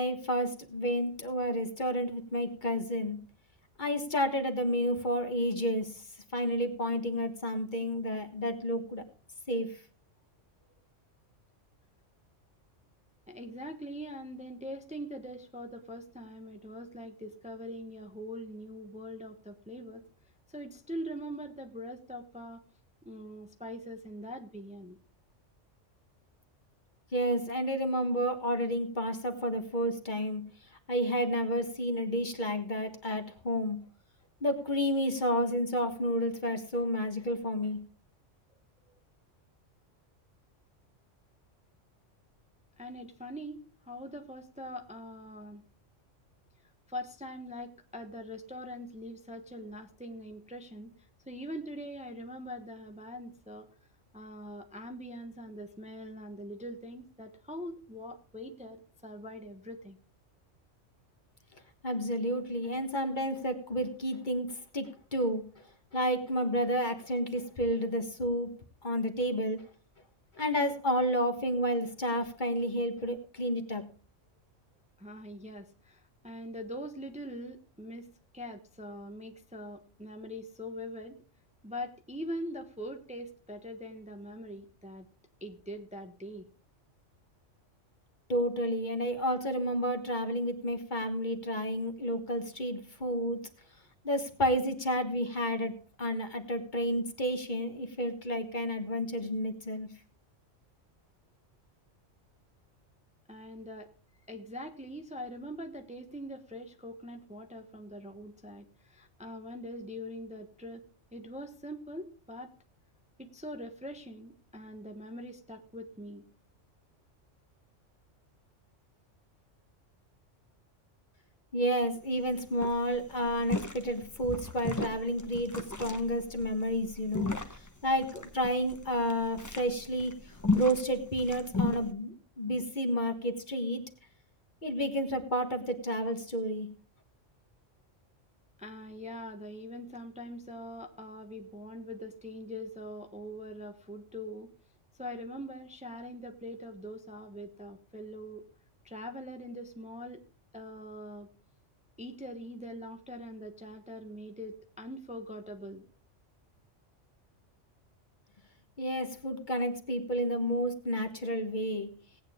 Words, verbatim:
I first went to a restaurant with my cousin. I started at the menu for ages, finally pointing at something that, that looked safe. Exactly, and then tasting the dish for the first time, it was like discovering a whole new world of the flavors. So it still remember the breadth of uh, mm, spices in that biryani. Yes, and I remember ordering pasta for the first time. I had never seen a dish like that at home. The creamy sauce and soft noodles were so magical for me. And it's funny how the first uh, uh, first time like at the restaurants leave such a lasting impression. So even today, I remember the band's uh, uh, ambience and the smell and the little things that how wa- waiter survived everything. Absolutely, and sometimes the quirky things stick too. Like my brother accidentally spilled the soup on the table, and us all laughing while the staff kindly helped clean it up. Ah, yes, and those little miscaps uh, makes the memory so vivid. But even the food tastes better than the memory that it did that day. Totally, and I also remember traveling with my family, trying local street foods. The spicy chat we had at, on, at a train station, it felt like an adventure in itself. And uh, exactly, so I remember the tasting the fresh coconut water from the roadside uh, vendors during the trip. It was simple, but it's so refreshing, and the memory stuck with me. Yes, even small uh, unexpected foods while traveling create the strongest memories, you know. Like trying uh, freshly roasted peanuts on a busy market street, it becomes a part of the travel story. Uh, yeah, the even sometimes uh, uh, we bond with the strangers uh, over uh, food too. So I remember sharing the plate of dosa with a fellow traveler in the small uh, eatery. The laughter and the chatter made it unforgettable. Yes, food connects people in the most natural way.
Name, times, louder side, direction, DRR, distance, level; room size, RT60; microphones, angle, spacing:
voice 1, 0.0-3.2 3.8-6.0 6.3-9.0 9.5-9.8 27.1-30.4 30.9-33.8 34.4-37.8 61.8-65.7 65.9-68.5 68.8-69.7 70.3-73.8 88.3-93.4 94.0-99.9 121.5-127.3 127.6-133.8 134.6-136.7 158.8-161.9, equal, 40° left, 7 dB, 1.6 m, -31 dB
voice 2, 13.3-20.0 20.5-22.6 23.0-25.0 42.8-45.6 46.9-50.9 51.3-53.7 54.1-60.0 75.0-78.1 78.3-81.2 81.6-85.1 85.4-86.5 103.3-103.9 104.3-110.8 111.1-112.5 113.2-116.3 138.6-144.5 145.0-148.5 148.8-150.2 150.5-151.3 152.0-155.8, equal, 5° right, 6 dB, 1.0 m, -43 dB
sound 1, 121.8-121.9 122.2-122.3 122.6-131.9, left 3 dB, 15° left, 1.1 m, -35 dB
18.0 x 9.1 x 3.5 m, 0.39 s
omnidirectional pair, 1.3 m